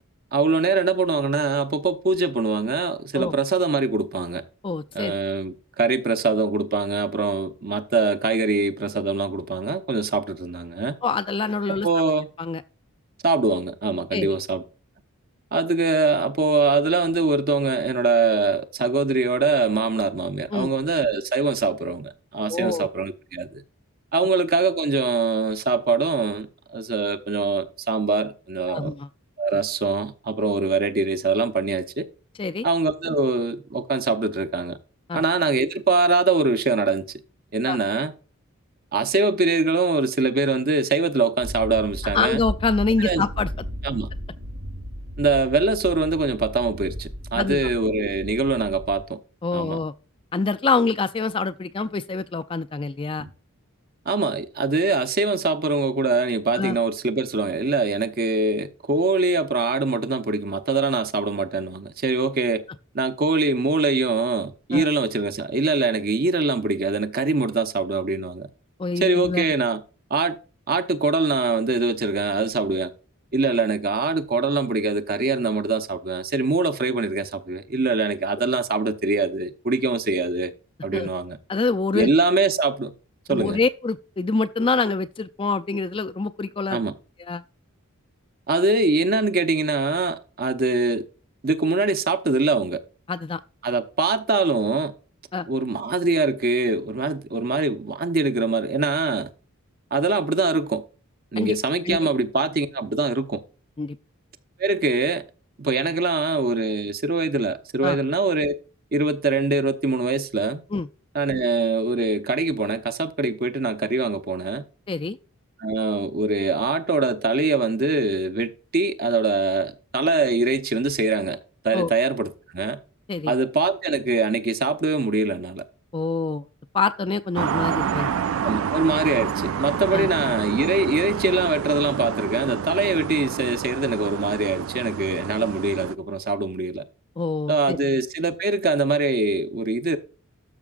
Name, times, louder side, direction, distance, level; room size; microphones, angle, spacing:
voice 1, 0.3-4.4 4.9-11.0 11.8-12.3 13.2-14.6 15.5-23.6 24.1-28.9 29.4-32.1 32.6-34.8 35.1-37.0 37.5-38.1 38.9-42.4 43.0-43.2 43.8-44.1 45.2-49.2 49.5-49.8 53.2-53.3 54.1-62.6 62.9-68.5 69.0-69.8 70.1-70.4 70.7-72.9 73.3-80.5 80.8-81.4 81.9-82.9 83.3-83.6 86.7-86.9 88.5-91.0 91.4-92.8 93.6-94.9 95.5-99.3 99.9-100.8 101.3-103.4 104.6-105.2 105.6-108.6 108.9-110.6 111.1-114.6 115.6-121.4 121.6-122.8 123.3-125.6 128.4-136.8 137.5-140.0, right 3 dB, 40° right, 0.8 m, -23 dB
voice 2, 4.6-5.1 11.0-11.9 12.4-12.6 14.1-14.4 20.5-20.7 22.5-22.9 28.7-29.1 32.4-32.7 35.1-35.2 37.7-37.8 42.1-43.5 47.3-47.6 49.4-49.9 50.3-53.3 56.6-56.8 64.7-64.9 68.8-69.4 80.9-81.1 81.5-82.1 83.3-86.8 87.3-87.4 93.1-93.4 95.3-95.5 101.4-101.6 101.8-102.0 103.8-104.0 107.8-108.0 110.7-110.9 114.9-115.2 121.7-121.9 123.1-123.3 125.9-126.4 126.7-128.1 129.9-130.3 137.2-137.8, left 4 dB, 25° left, 0.4 m, -25 dB
sound 1, 41.4-49.0, equal, 85° right, 2.2 m, -35 dB
sound 2, 127.4-136.0, right 8 dB, 65° right, 0.3 m, -28 dB
13.0 x 5.9 x 2.4 m
head